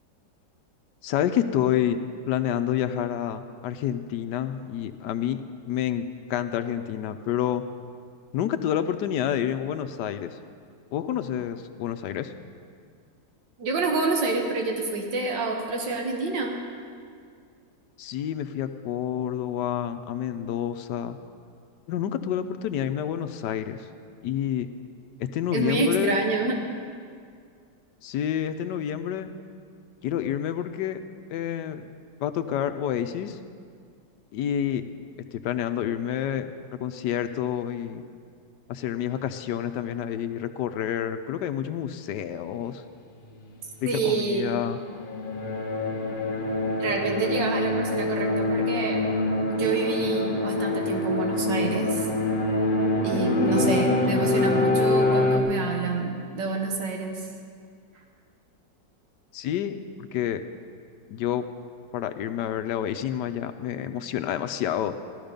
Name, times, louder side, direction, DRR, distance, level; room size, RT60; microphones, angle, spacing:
voice 1, 1.0-2.0 2.3-7.6 8.3-10.4 10.9-12.3 18.0-21.2 21.9-23.9 24.2-24.7 25.2-26.2 28.0-29.3 30.0-31.0 31.3-31.9 32.2-33.4 34.3-34.8 35.3-36.5 36.8-38.0 38.7-42.8 43.8-44.8 59.3-60.4 61.1-61.5 61.9-64.9, left 10 dB, 80° left, 9 dB, 1.2 m, -28 dB
voice 2, 13.6-16.6 25.5-26.6 43.8-44.4 46.8-49.0 49.5-52.1 53.0-57.3, right 3 dB, 85° right, 2 dB, 1.9 m, -28 dB
sound 1, 44.2-55.4, left 2 dB, 60° left, 1.7 m, -25 dB
15.5 x 12.5 x 5.2 m, 2.2 s
omnidirectional pair, 1.9 m